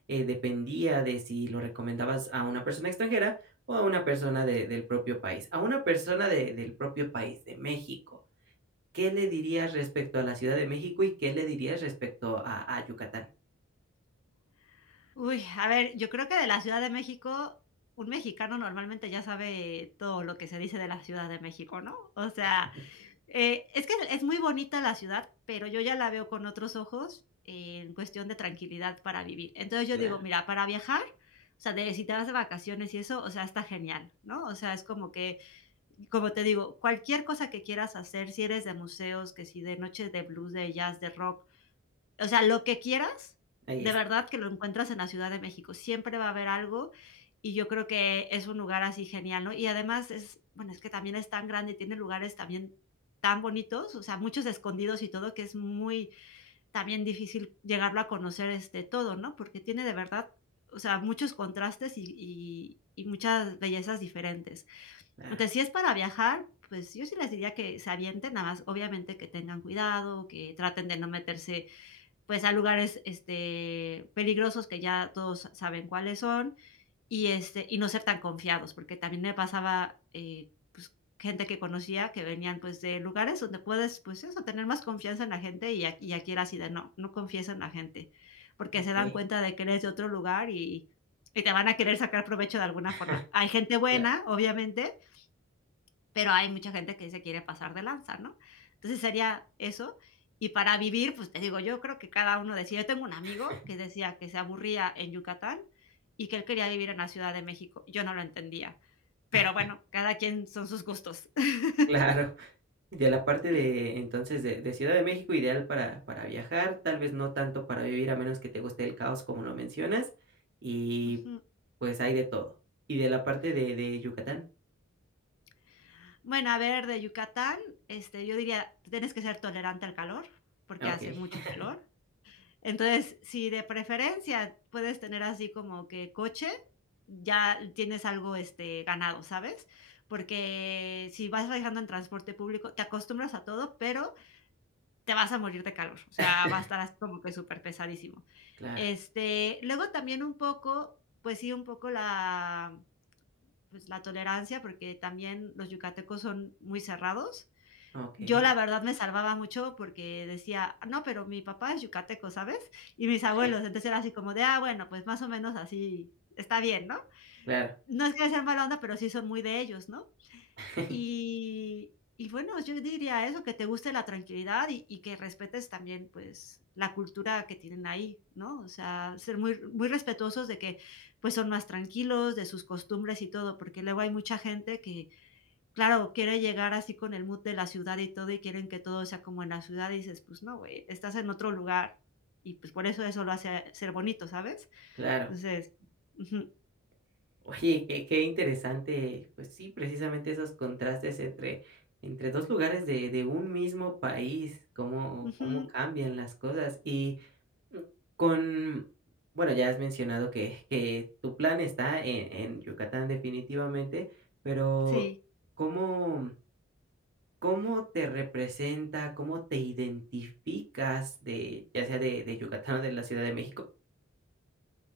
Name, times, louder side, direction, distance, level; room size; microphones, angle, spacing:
voice 1, 0.1-3.3 3.7-8.0 8.9-11.9 12.2-13.2 22.4-22.5 29.9-30.1 43.7-43.9 65.2-65.4 88.7-89.2 92.9-93.2 93.9-94.0 103.2-103.6 109.3-109.5 111.9-112.5 112.9-120.0 120.6-121.2 121.8-122.4 122.9-124.4 130.8-131.6 146.2-146.6 148.6-148.8 157.9-158.4 163.4-163.5 167.5-167.7 170.6-171.0 195.0-195.3 197.4-201.8 202.0-207.1 207.7-207.8 208.2-208.8 209.3-214.0 214.4-215.0 215.6-216.3 217.4-223.6, right 2 dB, 50° right, 0.8 m, -31 dB
voice 2, 15.2-17.5 18.0-25.2 25.5-27.2 27.5-31.1 31.6-35.6 36.1-41.3 42.2-43.3 43.8-52.7 53.2-60.2 60.7-62.7 63.0-65.0 65.3-66.4 66.7-69.0 69.3-76.5 77.1-78.7 79.0-79.9 80.1-80.4 80.8-80.9 81.2-90.8 91.4-94.9 96.2-99.9 100.4-105.6 106.2-108.7 109.3-111.9 121.0-121.4 125.9-130.3 130.7-131.8 132.3-136.6 137.1-144.1 145.1-148.5 148.8-150.9 151.2-152.8 153.7-157.4 157.8-157.9 158.2-166.1 166.4-167.5 167.9-170.0 170.3-170.4 170.9-171.9 172.2-185.0 185.8-191.9 192.4-195.0 195.3-195.6 196.2-196.5 205.2-205.7 214.9-215.1, left 7 dB, 80° left, 0.4 m, -33 dB
2.4 x 2.3 x 3.5 m
head